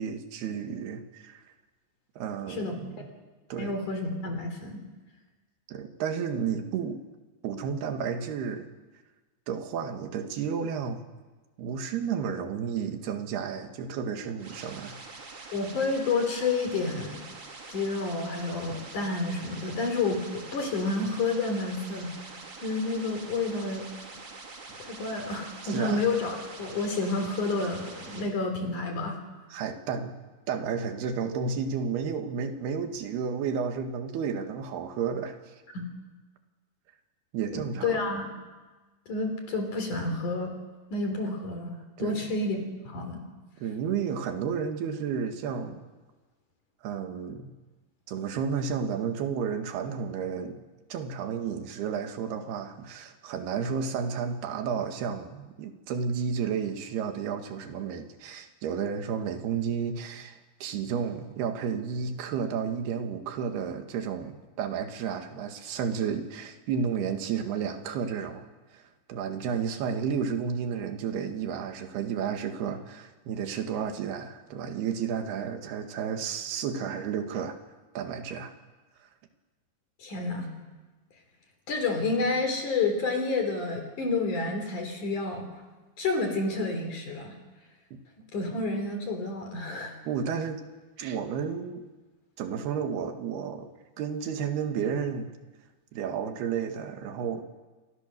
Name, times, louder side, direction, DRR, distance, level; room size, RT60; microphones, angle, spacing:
voice 1, 0.0-1.4 2.2-3.1 3.5-3.7 5.7-7.0 7.4-8.7 9.5-11.0 11.6-15.0 15.3-15.5 25.6-26.0 29.5-30.2 30.5-35.6 37.3-38.0 42.0-42.2 43.6-45.8 46.8-47.5 48.1-50.6 50.9-68.5 68.7-68.8 69.1-77.6 78.0-78.5 90.1-90.6 91.0-91.8 92.4-93.7 94.0-95.3 95.9-97.4, right 7 dB, 65° right, 6 dB, 3.7 m, -32 dB
voice 2, 3.6-4.8 15.5-17.2 17.7-22.1 22.6-23.8 24.8-29.2 35.7-35.9 37.5-38.3 39.1-40.5 40.9-42.6 42.8-43.2 80.0-80.5 81.7-85.5 86.0-87.3 88.3-90.0, left 3 dB, 45° left, 5 dB, 4.5 m, -29 dB
sound 1, 14.4-28.2, right 3 dB, 35° right, 3.6 m, -45 dB
28.0 x 23.5 x 6.8 m, 1.3 s
omnidirectional pair, 5.0 m